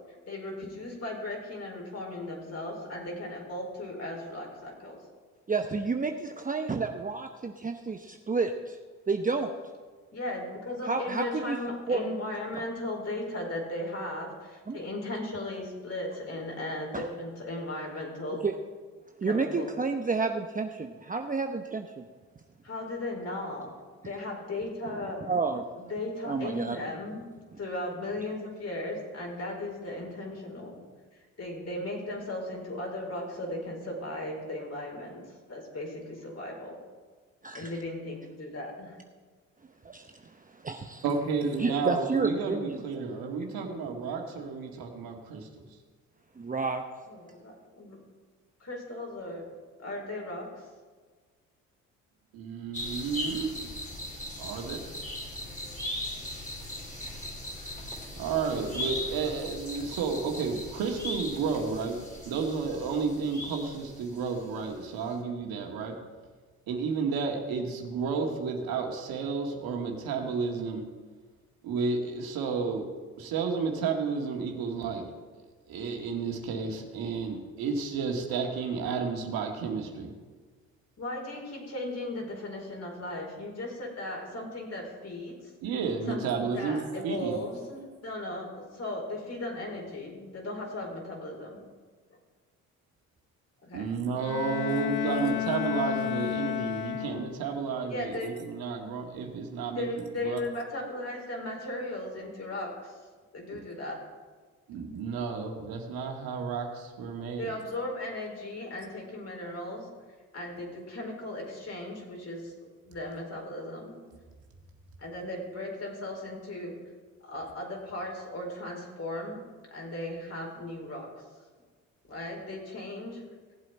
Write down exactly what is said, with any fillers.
They reproduce by breaking and reforming themselves, and they can evolve to as rock cycles. Yeah, so you make this claim that rocks intentionally split. They don't. Yeah, because of how, how the environmental data that they have, they intentionally split in uh, different environmental... Okay, you're making claims they have intention. How do they have intention? How do they know? They have data, oh. data oh in God. them throughout millions of years, and that is the intentional. They, they make themselves into other rocks so they can survive the environment. That's basically survival. And living things do that. Okay, now That's your we gotta be clear. Are we talking about rocks or are we talking about crystals? Rocks. Crystals or are they rocks? Mm, are they? Alright, uh, so okay, crystals grow, right? Those are the only thing closest to growth, right? So I'll give you that, right? And even that, it's growth without cells or metabolism. With so cells and metabolism equals life in this case, and it's just stacking atoms by chemistry. Why do you keep changing the definition of life? You just said that something that feeds, yeah, metabolism, that evolves. No, no. So they feed on energy. They don't have to have metabolism. Okay. No, you gotta metabolize the energy. You can't metabolize yeah, it they, if it's not grow, if it's not they, making They grow. metabolize the materials into rocks. They do do that. No, that's not how rocks were made. They absorb energy and take in minerals, and they do chemical exchange, which is their metabolism. And then they break themselves into uh, other parts or transform, and they have new rocks, right? They change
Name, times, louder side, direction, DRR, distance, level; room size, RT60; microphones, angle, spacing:
voice 1, 0.3-5.0 10.1-18.4 19.2-19.7 22.6-23.7 24.0-25.3 25.8-27.3 27.6-30.8 31.4-35.2 35.5-36.8 37.5-39.0 47.1-48.0 48.6-49.5 49.8-50.6 81.0-85.5 86.1-91.6 93.7-93.9 97.9-98.3 99.8-102.9 103.3-104.0 107.4-109.9 110.3-113.9 115.0-116.8 117.2-119.4 119.7-121.1 122.1-123.2, left 1 dB, 45° left, 0 dB, 4.4 m, -37 dB
voice 2, 5.5-8.8 9.1-9.5 10.8-11.6 11.9-12.0 14.7-14.8 16.9-17.0 18.4-18.5 19.2-22.1 25.3-25.7 26.3-26.8 37.4-37.7 39.8-41.0 41.6-43.1 46.4-46.8, right 4 dB, 20° right, 5 dB, 0.8 m, -30 dB
voice 3, 41.0-45.6 52.3-53.7 54.4-54.8 58.2-62.0 62.3-66.0 66.7-70.9 71.6-72.9 73.2-75.1 75.7-80.1 85.6-86.8 87.0-87.4 93.7-99.9 100.2-100.4 104.7-107.5, right 5 dB, 70° right, 2 dB, 1.9 m, -31 dB
sound 1, 52.7-64.4 64.7-64.8, left 1 dB, 20° left, 3.2 m, -39 dB
Bowed string instrument, 94.2-97.6, left 11 dB, 85° left, 0.7 m, -32 dB
17.5 x 7.8 x 4.4 m, 1.4 s
supercardioid pair, 60°, 37 cm